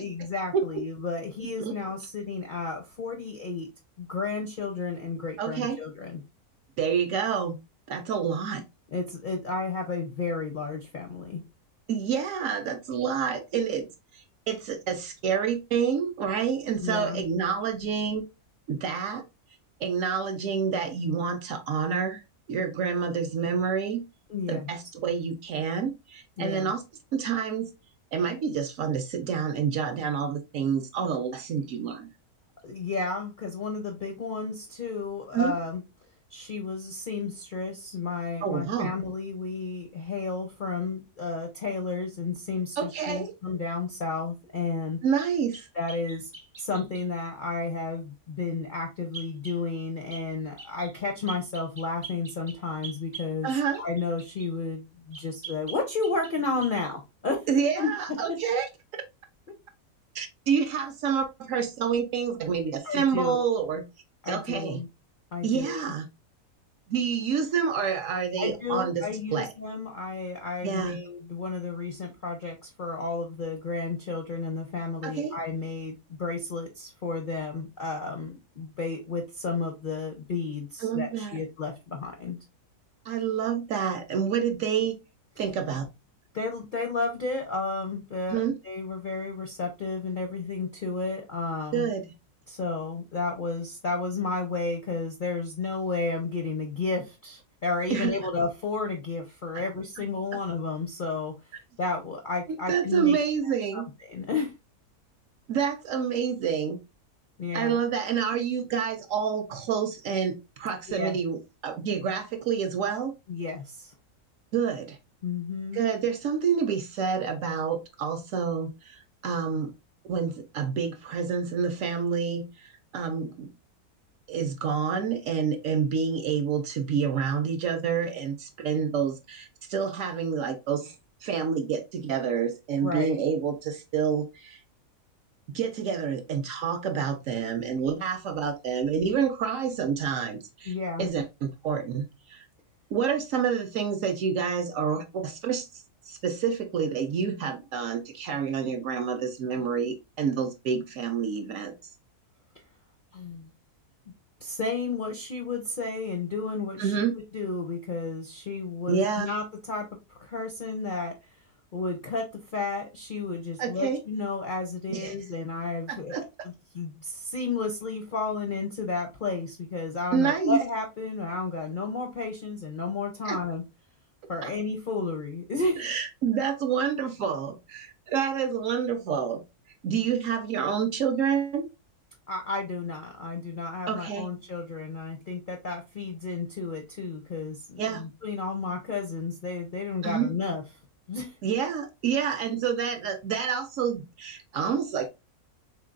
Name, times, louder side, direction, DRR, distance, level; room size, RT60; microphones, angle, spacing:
voice 1, 0.0-3.7 4.0-6.2 8.9-11.4 16.8-17.2 24.3-24.7 26.4-26.7 32.6-35.8 36.3-45.0 45.7-46.3 46.6-53.5 53.8-57.4 57.8-57.9 58.3-58.4 62.8-63.5 64.2-64.9 65.3-65.8 68.4-82.4 86.3-91.9 92.5-101.3 101.8-103.2 103.7-103.8 104.1-104.5 107.4-107.8 110.9-111.2 113.3-113.9 115.2-115.8 132.8-133.2 140.7-141.1 153.1-153.5 154.4-156.9 157.3-161.1 161.7-173.6 174.3-175.9 182.3-190.6 191.1-191.4, left 4 dB, 60° left, 3 dB, 0.5 m, -32 dB
voice 2, 5.4-5.8 6.8-7.6 7.9-8.6 11.9-13.9 14.1-18.3 18.7-19.2 19.8-22.2 22.5-24.0 24.5-26.8 27.1-27.7 28.1-32.1 35.3-35.5 38.4-38.9 42.8-43.3 45.0-45.7 53.4-53.8 57.5-58.7 58.9-59.0 60.1-63.9 64.3-64.8 65.4-66.1 66.9-69.1 69.3-69.5 70.6-71.0 75.0-75.3 80.8-81.4 83.1-85.0 85.4-85.9 88.3-88.6 91.7-92.1 97.9-98.1 99.5-99.6 100.0-100.1 100.3-100.4 102.7-103.9 105.5-106.8 107.5-113.1 114.5-115.0 115.7-119.7 120.0-123.5 124.3-130.9 131.2-134.6 135.5-142.4 142.9-151.7 156.8-157.1 158.9-159.3 163.6-164.0 164.9-165.1 165.9-166.2 170.1-170.6 173.2-173.4 174.4-174.5 175.8-179.4 179.8-181.7 183.9-184.3 187.8-188.1 190.0-190.3 191.4-195.1, right 7 dB, 70° right, 7 dB, 0.8 m, -28 dB
sound 1, 45.2-47.1 49.1-49.6 50.1-50.3 50.6-50.9 51.3-54.5 55.1-56.4 56.6-56.9, right 5 dB, 45° right, 0.3 m, -43 dB
3.7 x 3.2 x 2.4 m, 0.24 s
omnidirectional pair, 1.6 m